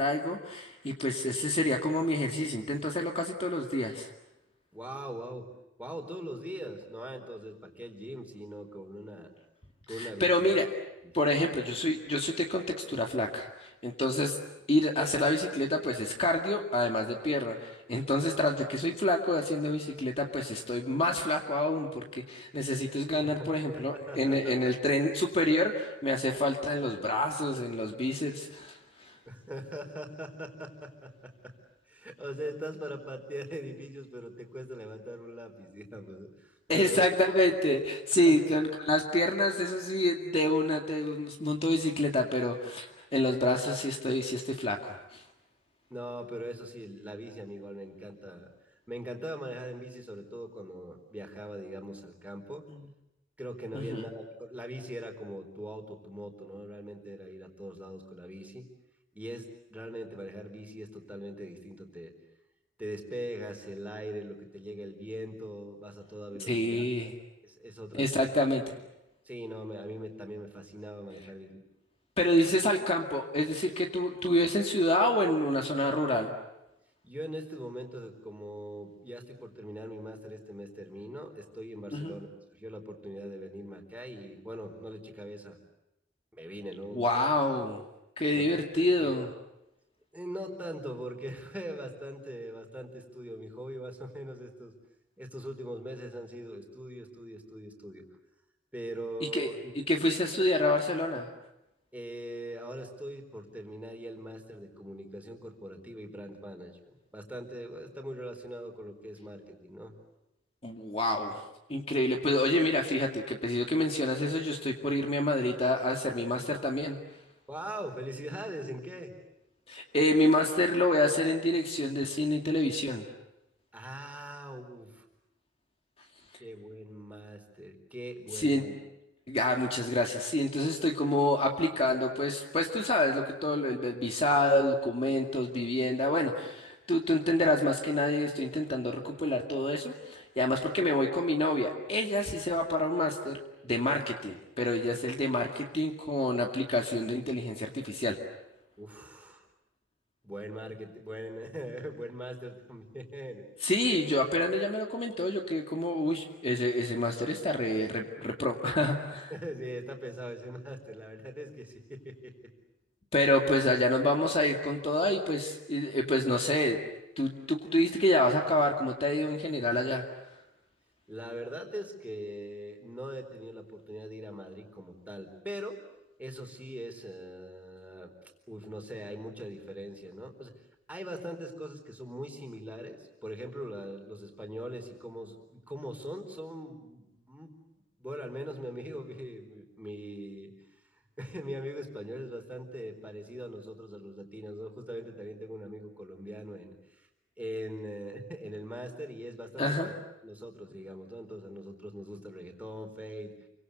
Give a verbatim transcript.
traigo y pues ese sería como mi ejercicio. Intento hacerlo casi todos los días. Wow, wow, wow, todos los días. No, entonces, ¿para qué el gym? Sino con una, con una Pero mira, bicicleta. por ejemplo, yo soy, yo soy de contextura flaca. Entonces, ir a hacer la bicicleta pues es cardio, además de pierna. Entonces, tras de que soy flaco haciendo bicicleta, pues estoy más flaco aún porque necesito es ganar, por ejemplo, en, e- en el tren superior me hace falta en los brazos, en los bíceps. O sea, estás para patear edificios, pero te cuesta levantar un lápiz, digamos. Exactamente, sí, con, con las piernas, eso sí, de una te monto bicicleta, pero en los brazos sí estoy, sí estoy flaco. No, pero eso sí, la bici a mí igual me encanta. Me encantaba manejar en bici, sobre todo cuando viajaba, digamos, al campo. Creo que no había Ujú. nada. La bici era como tu auto, tu moto, ¿no? Realmente era ir a todos lados con la bici. Y es realmente manejar bici es totalmente distinto. Te, te despegas, el aire, lo que te llega el viento, vas a toda velocidad. Sí, Es, es otra cosa. exactamente. Sí, no, me- a mí me- también me fascinaba manejar bici. Pero dices al campo, es decir, que tú, tú vives en ciudad o en una zona rural. Yo en este momento, como ya estoy por terminar mi máster, este mes termino, estoy en Barcelona. Me surgió la oportunidad de venirme acá y bueno, no le eché cabeza. Me vine, ¿no? ¡Wow! ¡Qué Fue por divertido! estudio. Eh, No tanto, porque fue bastante, bastante estudio. Mi hobby más o menos estos, estos últimos meses han sido estudio, estudio, estudio, estudio. ¿Y Pero qué, y qué fuiste a estudiar a Barcelona? eh, ahora estoy por terminar ya el máster de comunicación corporativa y brand management. Bastante, bueno, está muy relacionado con lo que es marketing, ¿no? ¡Wow! Increíble. Pues oye, mira, fíjate que preciso que mencionas eso, yo estoy por irme a Madrid a, a hacer mi máster también. ¡Wow! ¡Felicidades! ¿En qué? Eh, mi máster lo voy a hacer en dirección de cine y televisión. Ah, uff, qué buen máster, qué buen máster. Sí, ah, muchas gracias. Sí, entonces estoy como aplicando, pues, pues tú sabes lo que todo, el, el visado, documentos, vivienda, bueno, tú, tú entenderás más que nadie, estoy intentando recuperar todo eso. Y además porque me voy con mi novia. Ella sí se va para un máster de marketing, pero ella es el de marketing con aplicación de inteligencia artificial. Uf, buen marketing, buen, buen máster también. Sí, yo apenas ella me lo comentó, yo quedé como, uy, ese, ese máster está re, re, re pro. Sí, está pesado ese máster, la verdad es que sí. Pero pues allá nos vamos a ir con toda y pues, y- y, pues no sé, tú, tú, tú dijiste que ya vas a acabar, ¿cómo te ha ido en general allá? La verdad es que no he tenido la oportunidad de ir a Madrid como tal, pero eso sí es, eh, uf, no sé, hay mucha diferencia, ¿no? O sea, hay bastantes cosas que son muy similares, por ejemplo, la- los españoles y cómo, s- cómo son, son, mm, bueno, al menos mi amigo, mi, mi, mi amigo español es bastante parecido a nosotros, a los latinos, ¿no? Justamente también tengo un amigo colombiano en, eh, en el máster y es bastante Ajá. parecido a nosotros, digamos, ¿no? Entonces a nosotros nos gusta el reggaetón, Fade.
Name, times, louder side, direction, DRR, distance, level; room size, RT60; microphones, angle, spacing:
voice 1, 0.0-4.1 9.9-10.7 11.1-14.4 14.7-29.1 36.7-45.2 53.7-54.0 66.5-67.1 67.9-68.6 72.2-76.3 81.9-82.2 86.9-87.8 88.2-89.3 99.3-99.5 99.9-101.3 110.6-111.4 111.7-117.0 119.7-123.0 128.3-128.6 129.3-143.4 143.6-148.2 153.6-159.3 163.1-166.8 167.2-170.0 199.6-199.9, left 1 dB, 35° left, 3 dB, 2.3 m, -28 dB
voice 2, 4.7-5.5 5.8-9.3 9.9-10.5 11.0-11.1 23.4-23.5 23.7-24.5 29.3-31.5 31.9-37.0 38.2-38.3 45.9-48.5 48.9-52.7 53.4-58.7 59.1-62.1 62.8-66.8 67.4-68.3 69.2-71.6 77.0-82.3 82.5-85.6 86.3-87.1 88.3-88.6 89.0-89.1 90.1-94.7 95.2-98.0 98.7-99.7 101.9-106.8 107.1-109.9 117.5-119.1 123.7-125.1 126.4-128.7 148.8-149.5 150.2-153.5 159.3-162.3 171.1-175.8 176.2-178.1 178.5-180.5 180.9-187.5 188.0-190.5 191.2-197.1 197.4-199.9 200.2-203.3, equal, 10° right, 4 dB, 4.2 m, -41 dB
29.0 x 25.0 x 8.1 m, 0.90 s
head